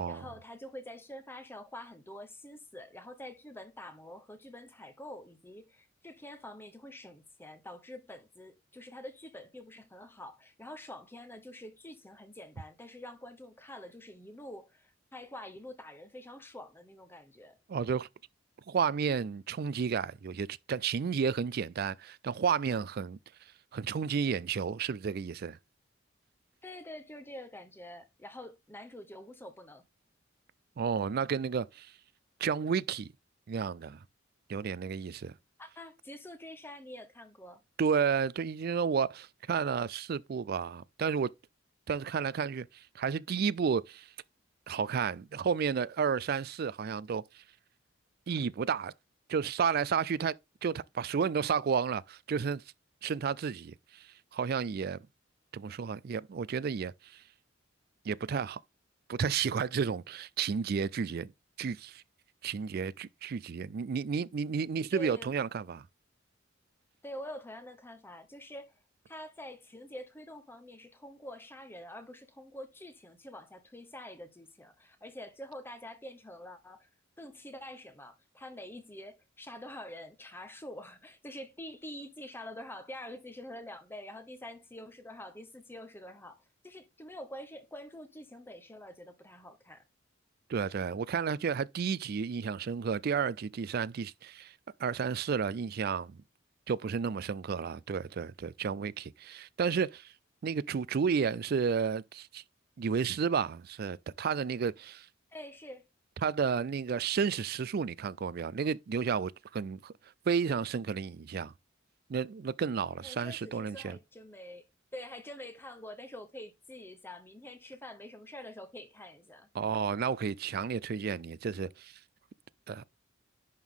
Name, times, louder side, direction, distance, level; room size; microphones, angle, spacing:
voice 1, 0.0-17.6 26.6-29.8 35.6-37.6 64.9-65.3 67.0-68.8 69.1-76.9 77.2-89.8 105.3-105.8 113.0-114.6 114.9-119.5, left 1 dB, 10° left, 0.9 m, -46 dB
voice 2, 17.7-18.1 18.7-23.2 23.7-25.6 30.8-31.9 32.4-33.1 33.5-34.0 34.5-35.3 37.8-41.3 41.9-44.1 44.7-47.4 48.3-48.9 49.3-50.3 50.6-52.6 53.0-55.0 55.5-57.2 58.1-58.6 59.1-61.3 61.6-62.0 62.4-65.8 90.5-94.5 94.8-96.2 96.7-100.1 100.4-102.4 102.8-105.1 106.2-109.9 110.3-111.5 112.1-114.0 119.5-122.0 122.7-122.8, right 6 dB, 50° right, 0.3 m, -32 dB
10.5 x 3.7 x 3.7 m
head